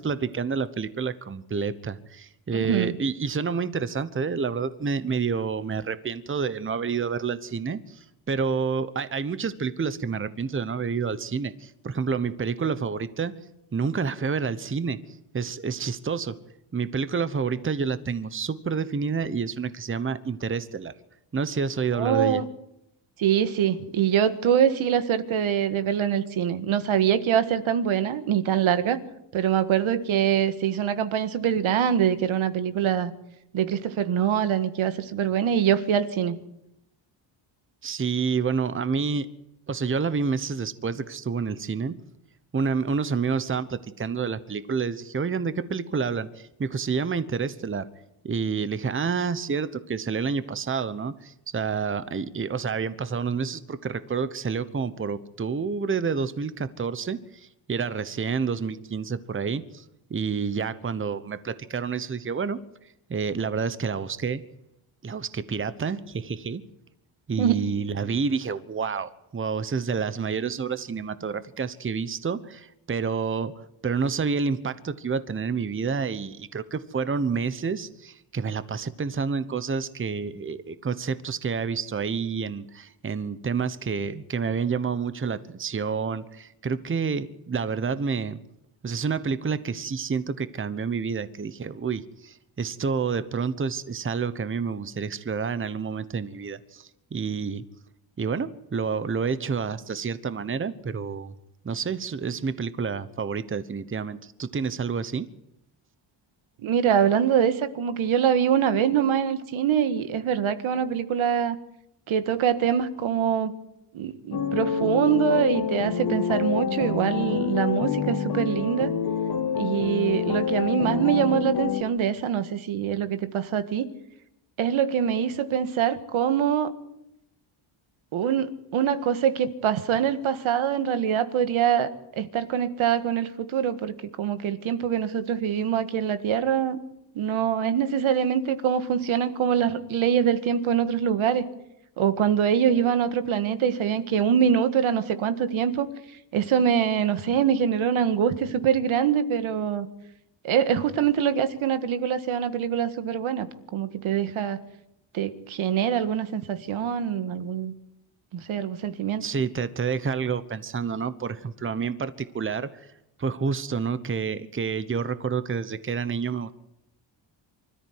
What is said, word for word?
platicando la película completa. Eh, uh-huh. y, y suena muy interesante, ¿eh? La verdad me, medio me arrepiento de no haber ido a verla al cine, pero hay, hay muchas películas que me arrepiento de no haber ido al cine. Por ejemplo, mi película favorita nunca la fui a ver al cine, es, es chistoso. Mi película favorita yo la tengo súper definida y es una que se llama Interestelar. No sé si has oído hablar oh. de ella. Sí, sí, y yo tuve sí la suerte de, de verla en el cine. No sabía que iba a ser tan buena ni tan larga, pero me acuerdo que se hizo una campaña súper grande de que era una película de Christopher Nolan y que iba a ser súper buena y yo fui al cine. Sí, bueno, a mí, o sea, yo la vi meses después de que estuvo en el cine. Una, unos amigos estaban platicando de la película y les dije, oigan, ¿de qué película hablan? Me dijo, se llama Interestelar. Y le dije, ah, cierto, que salió el año pasado, ¿no? O sea, y, o sea, habían pasado unos meses porque recuerdo que salió como por octubre de dos mil catorce y era recién dos mil quince por ahí. Y ya cuando me platicaron eso dije, bueno, eh, la verdad es que la busqué, la busqué pirata, jejeje, y la vi y dije, wow, wow, esa es de las mayores obras cinematográficas que he visto. Pero, pero no sabía el impacto que iba a tener en mi vida y, y creo que fueron meses que me la pasé pensando en cosas que, conceptos que había visto ahí, en, en temas que, que me habían llamado mucho la atención. Creo que la verdad me, pues es una película que sí siento que cambió mi vida, que dije, uy, esto de pronto es, es algo que a mí me gustaría explorar en algún momento de mi vida. Y, y bueno, lo, lo he hecho hasta cierta manera, pero... No sé, es, es mi película favorita definitivamente. ¿Tú tienes algo así? Mira, hablando de esa, como que yo la vi una vez nomás en el cine y es verdad que es una película que toca temas como profundos y te hace pensar mucho. Igual la música es súper linda y lo que a mí más me llamó la atención de esa, no sé si es lo que te pasó a ti, es lo que me hizo pensar cómo... Un, una cosa que pasó en el pasado en realidad podría estar conectada con el futuro, porque como que el tiempo que nosotros vivimos aquí en la Tierra no es necesariamente cómo funcionan como las leyes del tiempo en otros lugares, o cuando ellos iban a otro planeta y sabían que un minuto era no sé cuánto tiempo. Eso me, no sé, me generó una angustia súper grande, pero es, es justamente lo que hace que una película sea una película súper buena, pues como que te deja, te genera alguna sensación, algún... no sé, algún sentimiento. Sí, te, te deja algo pensando, ¿no? Por ejemplo, a mí en particular fue justo, ¿no? Que, que yo recuerdo que desde que era niño me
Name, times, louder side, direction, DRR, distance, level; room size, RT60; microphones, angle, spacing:
voice 1, 0.0-13.3 13.7-15.0 15.3-16.3 16.7-20.9 21.3-22.4 37.8-39.3 39.7-41.9 42.5-47.8 48.2-59.8 60.1-62.6 63.1-64.4 65.0-66.6 67.3-88.4 88.8-97.6 98.2-101.3 101.6-105.3 159.2-162.9 163.2-166.5, right 5 dB, 25° right, 14 dB, 1.1 m, -29 dB
voice 2, 2.5-2.9 22.0-22.5 23.2-29.0 29.3-33.1 33.5-36.4 67.4-67.6 106.6-111.6 112.1-113.5 113.9-118.9 119.6-123.9 124.6-126.7 128.1-136.8 137.2-141.4 142.0-145.9 146.3-149.9 150.4-153.5 153.7-154.6 155.1-157.7 158.3-159.2, right 8 dB, 85° right, 11 dB, 1.8 m, -24 dB
sound 1, 114.3-121.8, left 7 dB, 55° left, 2.1 m, -27 dB
25.5 x 13.5 x 9.6 m, 0.83 s
cardioid pair, 120°, 47 cm